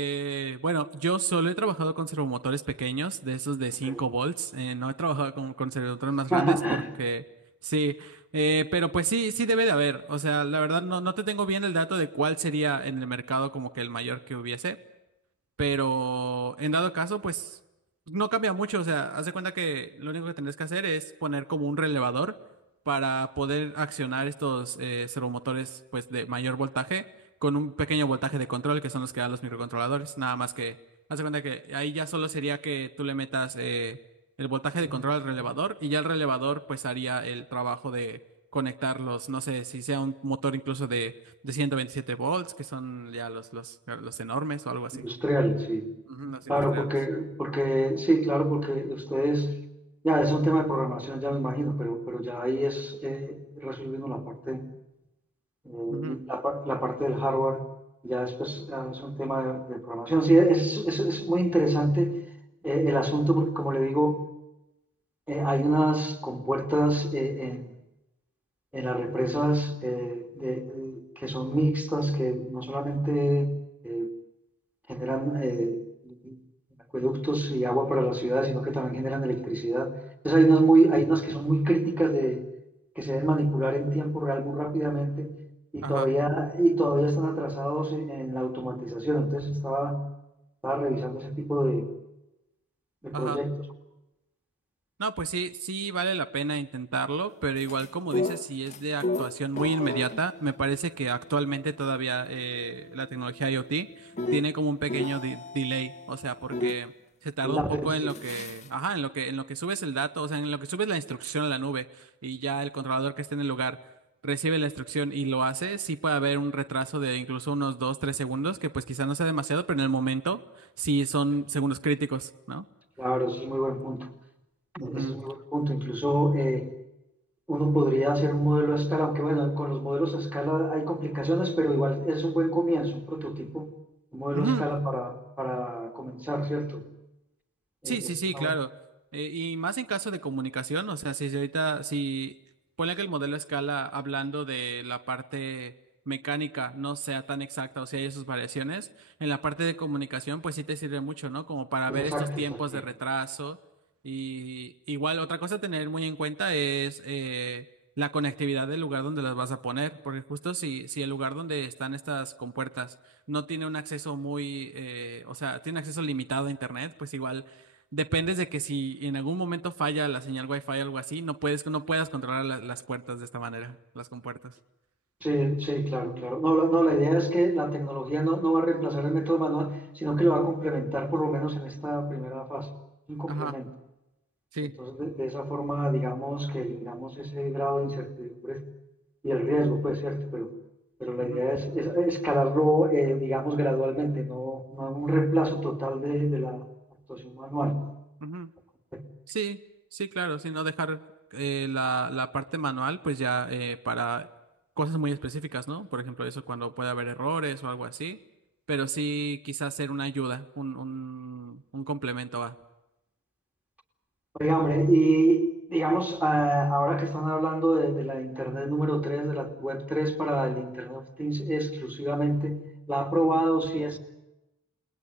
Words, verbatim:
Eh, bueno, yo solo he trabajado con servomotores pequeños, de esos de cinco volts. Eh, no he trabajado con, con servomotores más grandes porque sí. Eh, pero pues sí, sí debe de haber. O sea, la verdad no, no te tengo bien el dato de cuál sería en el mercado como que el mayor que hubiese. Pero en dado caso, pues no cambia mucho. O sea, haz de cuenta que lo único que tendrás que hacer es poner como un relevador para poder accionar estos eh, servomotores pues de mayor voltaje con un pequeño voltaje de control, que son los que dan los microcontroladores. Nada más que, haz de cuenta que ahí ya solo sería que tú le metas eh, el voltaje de control al relevador, y ya el relevador pues haría el trabajo de conectarlos, no sé, si sea un motor incluso de, de ciento veintisiete volts, que son ya los, los, los enormes o algo así. Industriales, sí. Uh-huh, claro, porque, porque, sí, claro, porque ustedes, ya es un tema de programación, ya me imagino, pero, pero ya ahí es eh, resolviendo la parte, eh, uh-huh. la, la parte del hardware, ya después ya es un tema de, de programación. Sí, es, es, es muy interesante eh, el asunto, porque como le digo, eh, hay unas compuertas eh, en en las represas eh, de, de, que son mixtas, que no solamente eh, generan eh, acueductos y agua para las ciudades, sino que también generan electricidad. Entonces hay unas, muy, hay unas que son muy críticas, de, que se deben manipular en tiempo real muy rápidamente, y, todavía, y todavía están atrasados en, en la automatización. Entonces estaba, estaba revisando ese tipo de, de proyectos. Ajá. No, pues sí, sí vale la pena intentarlo, pero igual como dices, si es de actuación muy inmediata, me parece que actualmente todavía eh, la tecnología IoT tiene como un pequeño de delay, o sea, porque se tarda un poco en lo que, ajá, en lo que, en lo que subes el dato, o sea, en lo que subes la instrucción a la nube y ya el controlador que esté en el lugar recibe la instrucción y lo hace. Sí puede haber un retraso de incluso unos dos, tres segundos, que pues quizás no sea demasiado, pero en el momento sí son segundos críticos, ¿no? Claro, eso es muy buen punto. Ese es un buen punto. Incluso eh, uno podría hacer un modelo a escala, aunque bueno, con los modelos a escala hay complicaciones, pero igual es un buen comienzo, un prototipo, un modelo uh-huh. a escala para, para comenzar, ¿cierto? Sí, eh, sí, sí, claro. Eh, y más en caso de comunicación, o sea, si ahorita, si ponle que el modelo a escala, hablando de la parte mecánica, no sea tan exacta, o sea, hay sus variaciones, en la parte de comunicación, pues sí te sirve mucho, ¿no? Como para ver exacto, estos tiempos exacto. de retraso. Y igual otra cosa a tener muy en cuenta es eh, la conectividad del lugar donde las vas a poner, porque justo si, si el lugar donde están estas compuertas no tiene un acceso muy, eh, o sea, tiene acceso limitado a internet, pues igual dependes de que si en algún momento falla la señal Wi-Fi o algo así, no puedes, no puedas controlar la, las puertas de esta manera, las compuertas. Sí, sí, claro, claro. No, no, la idea es que la tecnología no, no va a reemplazar el método manual, sino que lo va a complementar por lo menos en esta primera fase, un complemento. Ajá. Sí. Entonces, de, de esa forma, digamos que eliminamos ese grado de incertidumbre y el riesgo, pues, cierto, pero, pero la idea es, es escalarlo, eh, digamos, gradualmente, no, no un reemplazo total de, de la actuación manual. Uh-huh. Sí, sí, claro, sino dejar eh, la, la parte manual, pues ya eh, para cosas muy específicas, ¿no? Por ejemplo, eso cuando puede haber errores o algo así, pero sí quizás ser una ayuda, un, un, un complemento a... Oiga, hombre, y digamos, uh, ahora que están hablando de, de la Internet número tres, de la Web tres para el Internet of Things exclusivamente, ¿la ha probado? Si es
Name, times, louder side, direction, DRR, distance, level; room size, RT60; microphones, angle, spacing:
voice 1, 0.0-6.6 7.0-7.2 7.6-14.8 15.6-17.6 18.1-22.3 22.9-27.0 27.4-30.7 31.1-34.0 34.4-38.2 38.5-41.1 41.4-45.1 46.1-46.9 55.9-56.2 80.5-80.7 85.8-86.1 93.1-93.4 95.0-106.9 107.2-113.8 114.2-122.7 124.8-125.2 134.3-134.6 137.8-138.7 139.1-142.3 142.8-145.7 146.1-153.6 154.0-157.6 158.0-162.9 163.3-167.4 167.9-174.5 176.0-176.3 183.3-183.6 184.5-184.7 189.5-189.7 191.2-191.4 198.2-198.5 199.3-199.6 199.9-201.0 201.3-204.3 204.8-208.2 208.7-212.5 223.2-223.4, right 4 dB, 75° right, 14 dB, 1.0 m, -30 dB
voice 2, 6.3-6.9 34.8-35.0 44.9-45.9 46.5-49.6 50.0-54.7 55.6-57.7 58.0-62.2 62.6-64.2 65.3-67.7 68.7-73.5 73.8-74.1 74.9-76.4 76.9-80.0 80.2-82.4 83.0-85.4 85.7-90.0 90.6-91.9 93.0-93.5 107.4-108.1 123.0-124.1 124.7-126.7 127.5-133.7 134.1-136.8 137.8-138.5 151.9-152.8 175.2-182.7 183.1-183.7 184.6-188.6 189.2-190.5 191.0-196.6 197.1-197.8 198.9-199.0 214.4-224.0, right 1 dB, 5° right, 5 dB, 2.9 m, -27 dB
sound 1, 97.6-106.9 108.1-108.7, left 2 dB, 30° left, 1.3 m, -35 dB
29.5 x 20.5 x 9.6 m, 0.93 s
head